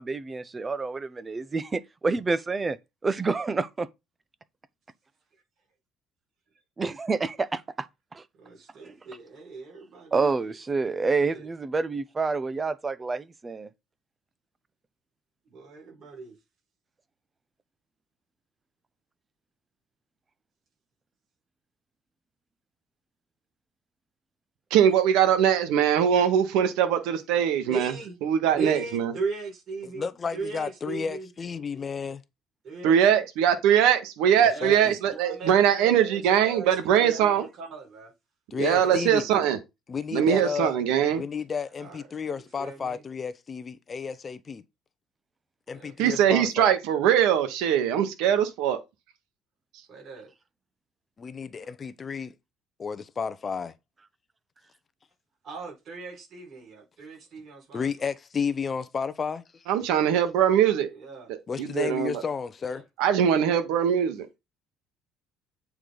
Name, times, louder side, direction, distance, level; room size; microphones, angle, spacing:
voice 1, 0.0-2.8 3.0-3.9 6.8-7.6 8.1-8.2 10.1-13.7, right 4 dB, 20° right, 0.7 m, -28 dB
voice 2, 8.4-10.5 11.3-11.5 15.5-16.3 27.6-28.1 28.5-30.1 30.3-31.3 32.6-33.0 34.5-38.1 38.8-39.2 41.8-43.0 45.7-46.4 49.9-50.3 55.4-57.9 60.9-61.3 62.6-62.8, right 4 dB, 45° right, 5.1 m, -38 dB
voice 3, 24.7-27.9 28.2-29.1 32.8-37.4 38.6-39.6 40.1-41.2 46.0-48.8 59.7-60.9 61.6-62.2 63.0-64.3, right 9 dB, 90° right, 1.5 m, -22 dB
voice 4, 30.0-32.2 34.4-34.9 38.5-39.2 39.9-40.7 41.2-44.6 45.7-46.8 51.2-52.3 52.8-53.7 57.7-59.6 61.5-62.8, left 6 dB, 30° left, 0.7 m, -32 dB
8.5 x 4.7 x 3.9 m
cardioid pair, 120°, 0 cm